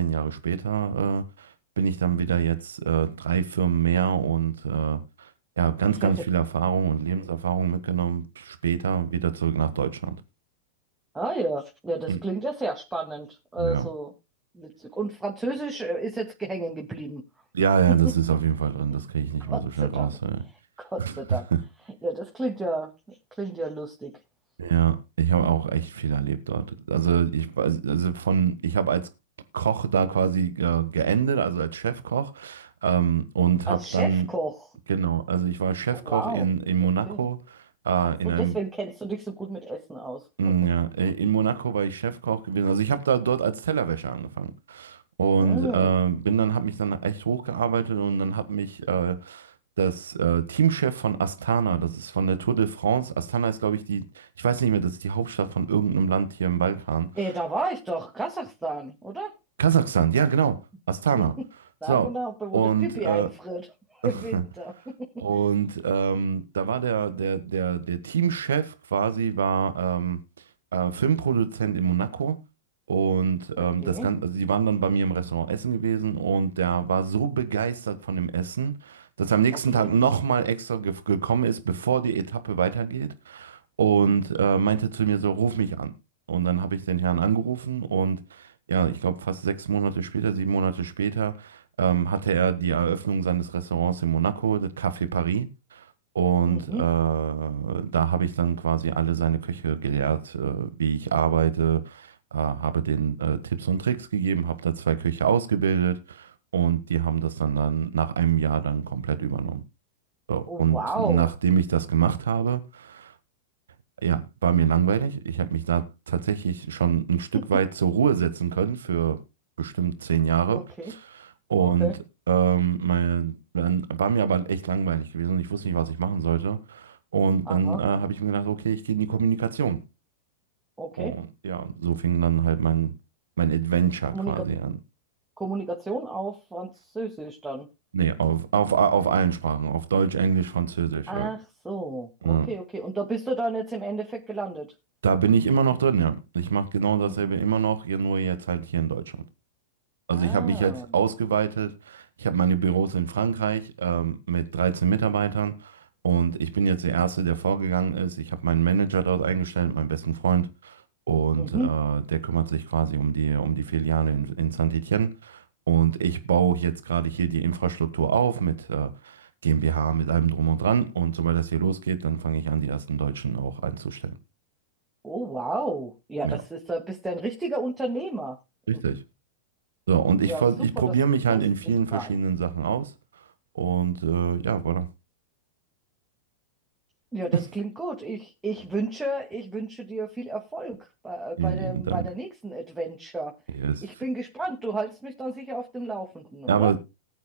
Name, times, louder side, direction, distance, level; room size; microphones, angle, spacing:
voice 1, 0.0-1.5 1.8-5.0 5.6-10.1 12.1-12.2 13.6-13.9 17.5-20.4 21.0-21.1 21.5-21.6 24.6-29.1 29.5-34.3 34.9-37.4 37.8-38.5 40.4-49.5 49.8-57.1 59.6-60.6 60.9-61.3 61.9-62.1 62.5-63.3 64.0-64.4 65.2-70.2 70.7-72.4 72.9-85.9 86.3-95.8 96.1-109.6 110.3-113.1 114.0-119.2 119.6-121.0 121.5-121.9 122.3-129.8 131.0-132.9 133.4-134.7 137.9-141.3 142.2-142.5 145.0-149.0 150.1-155.7 156.0-160.7 161.1-165.4 165.7-174.1 176.2-176.4 178.7-179.0 179.9-182.9 183.5-184.9 191.4-192.0 193.5-193.8 196.5-196.8, right 7 dB, 75° right, 1.4 m, -24 dB
voice 2, 11.1-14.1 14.5-17.2 19.5-20.2 20.8-21.5 22.0-24.1 33.7-34.6 35.9-36.5 36.8-37.3 38.2-40.2 45.4-45.9 57.2-59.3 61.1-61.2 61.8-63.7 63.9-65.2 73.6-74.1 79.8-79.9 96.5-96.8 110.5-111.3 120.5-120.9 121.6-121.9 127.5-127.8 130.8-131.2 134.1-134.5 135.4-137.7 141.1-144.7 147.0-147.3 150.1-151.0 161.3-161.7 175.0-178.4 180.2-180.4 180.9-181.0 181.3-181.4 181.9-182.1 187.1-193.4 193.8-196.7, right 2 dB, 10° right, 2.2 m, -32 dB
19.5 x 8.3 x 2.2 m
hypercardioid pair, 100°, 0 cm